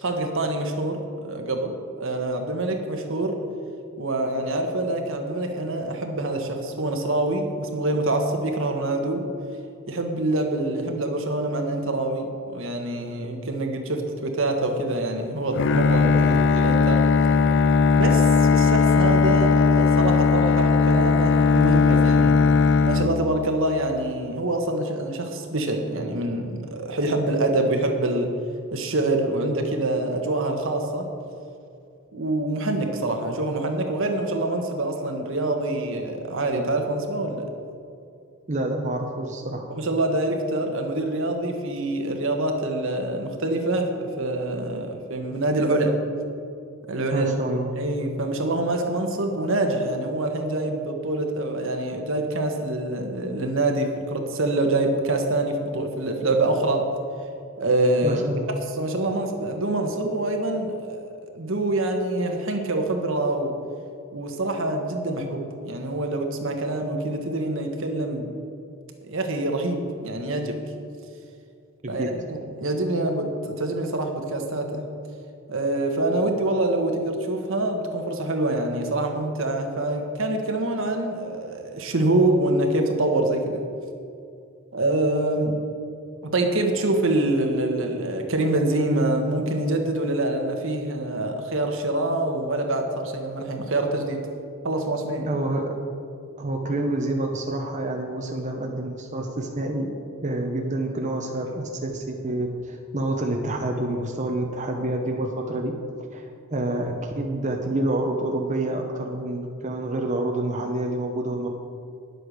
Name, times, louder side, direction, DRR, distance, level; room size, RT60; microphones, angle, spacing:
voice 1, 0.0-3.4 4.0-9.3 9.9-16.2 16.6-17.1 17.9-22.4 22.8-28.3 28.7-31.1 32.1-37.5 39.8-46.0 46.9-56.9 57.6-58.2 58.7-63.5 64.1-68.3 69.1-70.6 71.9-74.8 75.5-83.6 84.7-85.6 86.2-94.2 94.6-95.4, right 2 dB, 65° right, 4 dB, 1.4 m, -25 dB
Bowed string instrument, 15.5-23.8, left 5 dB, 55° left, 0.4 m, -18 dB
voice 2, 16.0-16.4 38.5-39.7 47.1-47.7 58.0-58.5 71.8-72.1 95.3-95.7 96.4-99.9 100.2-105.7 106.1-111.5, right 1 dB, 35° right, 1 dB, 0.9 m, -28 dB
10.5 x 8.1 x 6.5 m, 2.5 s
head